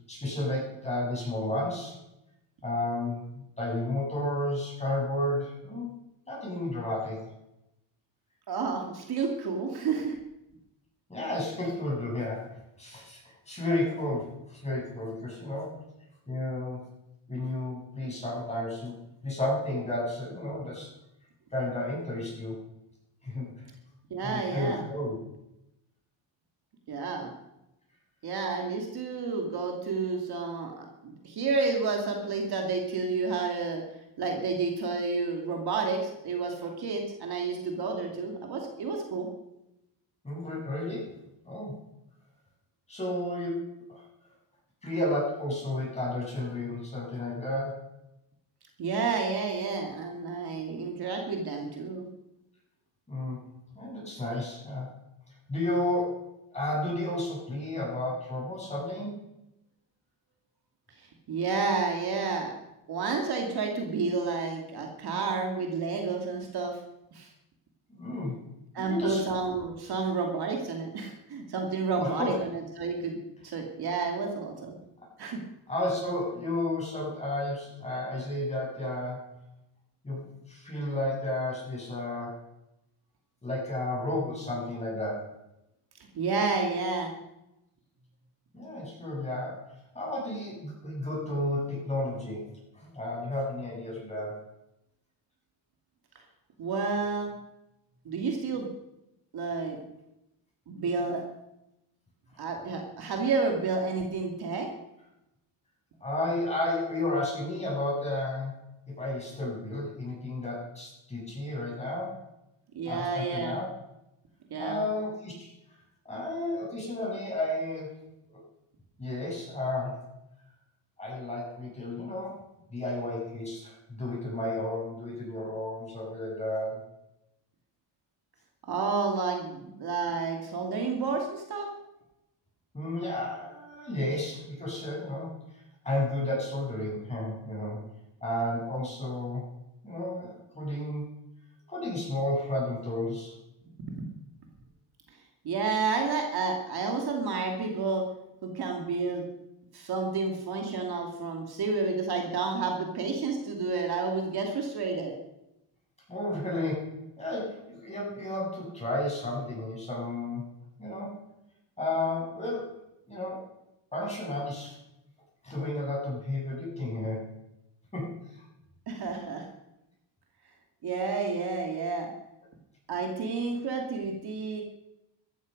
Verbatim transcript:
especially like uh, the small ones, um, tiny motors, cardboard, mm, nothing dramatic. Oh, still cool. Yeah, it's still cool though. Yeah, it's very cool. It's very cool because you know, you know, when you play sometimes you play something that's uh, you know that's kind of interest you, you Yeah, feel yeah, cool. yeah. Yeah, I used to go to some. Here it was a place that they tell you how to, like they, they tell you robotics. It was for kids, and I used to go there too. I was it was cool. Mm, re- really? Oh, so you play a lot also with other children, something like that. Yeah, yeah, yeah, and I interact with them too. Mm, yeah, that's nice. Uh, do you uh, do they also play about robots, something? Yeah, yeah. Once I tried to build like a car with Legos and stuff, Mm, and put that's some some robotics in it, something robotic on it, so you could. So yeah, it was awesome. also you some uh, you, s- uh, I say that uh, you feel like there's this uh, like a robot, something like that. Yeah, yeah. Yeah, it's good. Yeah. How about the we go to technology? Uh, do you have any ideas with that? Well, do you still like build? Uh, ha- have you ever built anything tech? I, I, you're asking me about uh, if I still build anything that's stitchy right now, uh, Yeah, until yeah, now. yeah. Uh, occasion- I, occasionally, I yes, uh, I like little, you know, D I Y kits. Do it on my own, do it on your own, something like that. Oh, like like soldering boards and stuff. Mm, yeah, yes, because uh, you know I'm good at soldering, you know, and also you know coding. Coding small random tools. Yeah, I like. Uh, I always admire people who can build something functional from zero because I don't have the patience to do it. I always get frustrated. Oh, really? Yeah, you, you have you have to try something. Some, you know. Uh, well, you know, functional is doing a lot of heavy lifting here. Yeah, yeah, yeah. I think creativity.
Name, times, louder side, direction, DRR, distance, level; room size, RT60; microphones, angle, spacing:
voice 1, 0.1-2.0 2.6-5.9 6.3-7.3 11.1-13.2 13.5-15.8 16.3-16.8 17.3-19.0 19.2-20.9 21.5-22.6 23.2-23.5 24.2-25.2 40.2-41.1 41.4-41.8 42.9-43.6 43.9-44.0 44.8-47.8 53.1-53.4 53.7-54.9 55.5-59.2 67.9-68.4 68.8-69.2 71.9-72.3 75.7-79.3 80.0-82.4 83.4-85.3 88.5-89.6 89.9-92.5 92.7-94.4 106.0-108.5 108.9-112.2 112.9-113.7 114.6-115.5 116.0-118.0 119.0-120.0 121.0-122.4 122.7-126.8 132.7-135.4 135.8-137.8 138.2-139.4 139.8-141.0 141.7-143.3 156.1-160.4 160.8-161.2 161.8-162.8 163.1-163.5 163.9-164.8 165.4-167.3 167.9-168.1, left 1 dB, 15° left, -3 dB, 7.8 m, -32 dB
voice 2, 8.5-10.2 24.1-24.8 26.9-27.3 28.2-33.8 34.2-39.3 48.8-52.1 61.3-62.5 62.9-66.8 67.1-67.3 68.7-74.8 75.2-75.4 86.1-87.1 96.6-97.3 98.0-98.7 99.3-99.8 100.7-101.2 102.4-104.7 112.7-113.6 114.5-114.8 128.7-131.7 145.4-148.0 148.4-149.3 149.7-155.1 168.9-169.5 170.8-172.1 172.9-174.6, right 4 dB, 50° right, 2 dB, 2.5 m, -30 dB
14.5 x 13.5 x 5.4 m, 0.87 s
cardioid pair, 135°, 49 cm